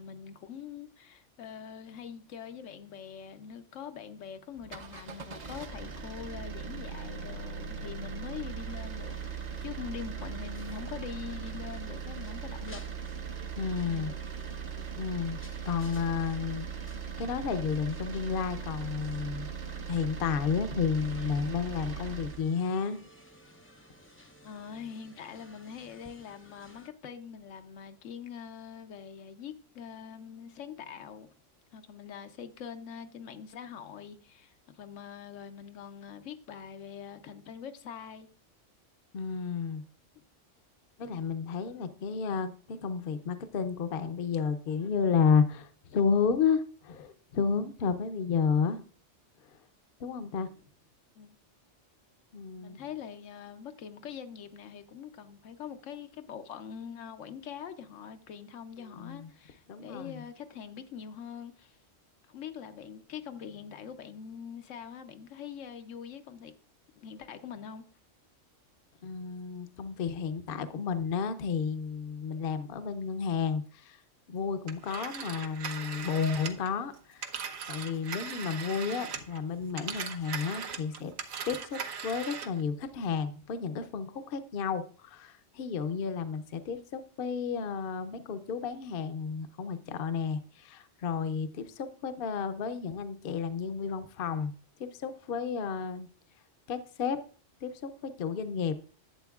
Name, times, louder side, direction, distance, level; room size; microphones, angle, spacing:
voice 1, 0.0-12.8 13.9-14.2 24.4-31.3 31.7-38.3 51.2-51.4 52.6-61.8 62.3-66.5 67.0-67.8, left 7 dB, 85° left, 1.0 m, -44 dB
sound 1, 4.6-22.4, right 7 dB, 45° right, 0.7 m, -39 dB
sound 2, 8.7-26.9, left 1 dB, 15° left, 0.6 m, -55 dB
voice 2, 13.6-14.1 15.0-15.4 15.6-16.7 17.2-19.5 19.9-23.0 39.1-39.8 41.0-48.8 50.0-50.5 52.3-52.8 58.9-59.3 59.7-60.2 69.0-74.0 74.3-77.3 77.7-81.1 81.5-94.5 94.9-96.1 96.7-97.2 97.6-98.7, left 6 dB, 55° left, 0.7 m, -31 dB
Telephone, 74.7-79.4 79.7-82.6, right 6 dB, 65° right, 0.9 m, -39 dB
11.0 x 7.8 x 2.3 m
omnidirectional pair, 1.2 m